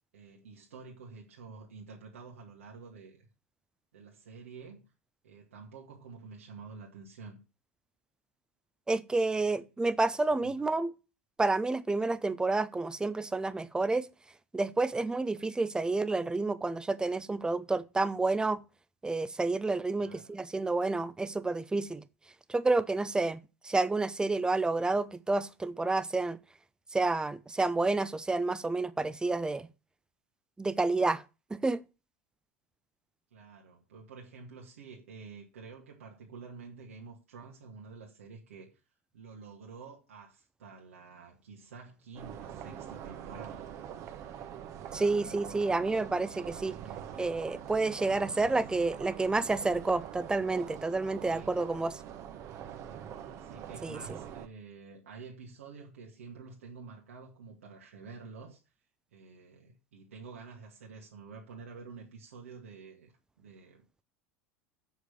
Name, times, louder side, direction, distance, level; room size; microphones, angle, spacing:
voice 1, 0.1-3.3 3.9-4.8 5.2-7.4 10.4-10.6 20.0-20.3 33.3-38.7 39.1-43.7 48.3-48.6 51.2-51.6 53.3-58.6 59.1-63.1 63.4-63.9, right 4 dB, 70° right, 1.9 m, -49 dB
voice 2, 8.9-10.9 11.4-14.1 14.5-18.6 19.0-22.0 22.5-26.4 26.9-29.7 30.6-31.2 31.5-31.8 44.9-46.7 47.2-52.0 53.8-54.0, right 3 dB, 10° right, 0.8 m, -29 dB
sound 1, 42.2-54.5, right 9 dB, 45° right, 1.3 m, -44 dB
8.0 x 6.5 x 6.4 m
figure-of-eight pair, 75°, 7 cm